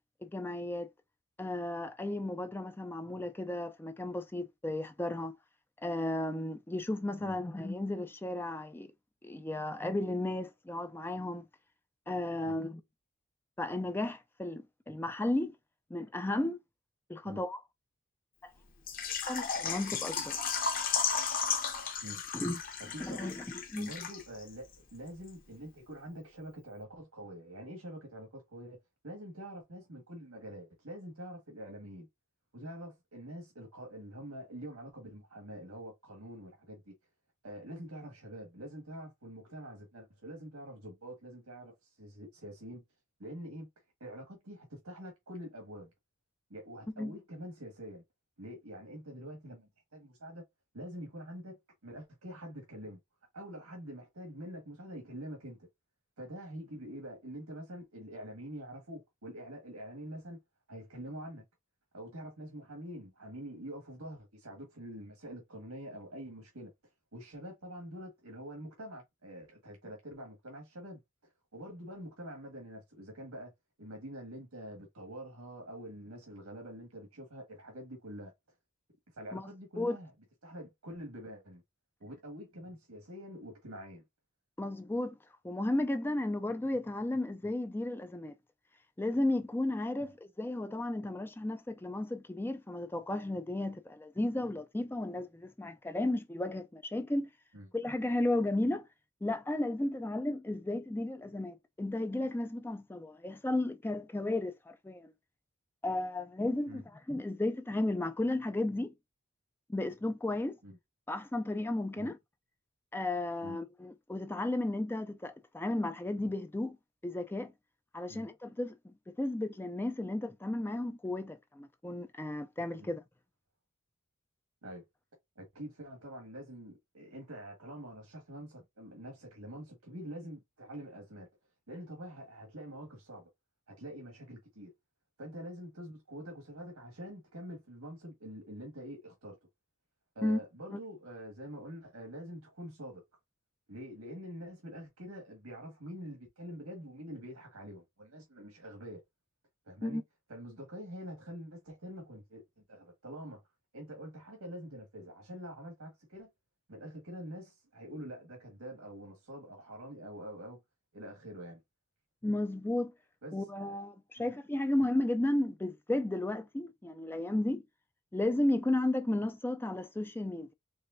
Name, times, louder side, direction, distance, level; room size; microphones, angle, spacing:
voice 1, 0.2-0.9 1.4-5.4 5.8-8.9 9.2-11.4 12.1-12.8 13.6-15.5 15.9-16.6 17.1-17.6 18.4-18.5 19.3-20.4 22.3-22.6 23.0-23.9 47.0-47.1 79.3-79.5 79.8-80.0 84.6-85.2 85.4-88.3 89.0-97.3 97.7-98.9 99.2-105.1 105.8-108.9 109.7-110.6 111.1-112.2 112.9-116.8 117.0-117.5 117.9-123.0 140.2-140.4 140.7-140.8 149.8-150.0 162.2-162.9 163.3-167.6 168.1-170.5, left 1 dB, 10° left, 0.3 m, -34 dB
Water / Liquid, 18.9-24.5 24.7-24.8 25.3-25.4, left 6 dB, 40° left, 1.0 m, -34 dB
voice 2, 22.9-23.4 23.8-28.8 29.0-32.1 32.5-36.9 37.4-42.8 43.2-43.7 44.0-45.9 46.5-48.0 48.4-50.4 50.7-53.0 53.3-55.6 56.2-60.4 60.7-61.4 61.9-66.7 67.1-71.0 71.5-73.5 73.8-78.3 79.1-80.1 80.4-81.6 82.0-84.0 90.0-90.1 97.5-97.7 106.6-106.8 110.6-110.8 111.9-112.1 113.4-113.6 118.1-118.2 122.8-122.9 124.6-124.8 125.3-131.3 131.7-133.3 133.7-134.7 135.2-139.4 140.1-143.0 143.7-149.0 149.7-150.0 150.3-153.4 153.7-156.3 156.7-160.6 160.9-161.6 163.2-163.7, equal, 90° right, 1.6 m, -46 dB
4.8 x 3.3 x 2.6 m
head